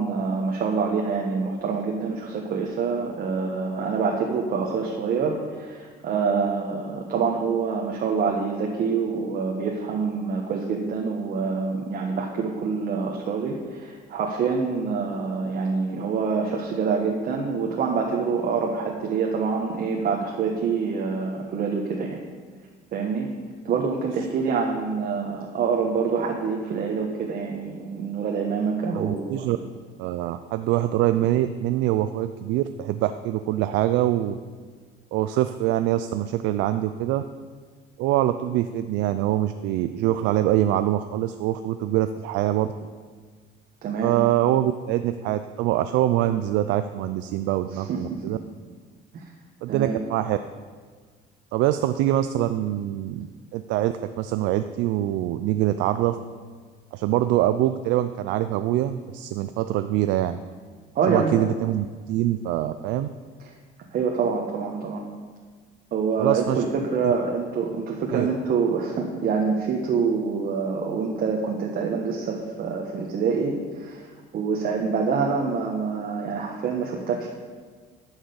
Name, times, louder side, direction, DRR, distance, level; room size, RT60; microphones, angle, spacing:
voice 1, 0.0-22.2 22.9-23.3 23.6-29.4 43.8-44.2 47.9-48.3 49.7-50.0 60.9-61.5 63.9-65.1 65.9-77.3, right 5 dB, 50° right, 0 dB, 1.2 m, -26 dB
voice 2, 28.9-29.6 30.0-34.4 35.1-37.2 38.0-42.7 44.0-48.4 49.6-50.4 51.5-56.2 56.9-60.4 61.1-63.1 66.2-66.6 67.0-67.1 68.1-68.3, right 13 dB, 85° right, 10 dB, 0.5 m, -24 dB
11.5 x 6.5 x 6.9 m, 1.5 s
cardioid pair, 135°, 19 cm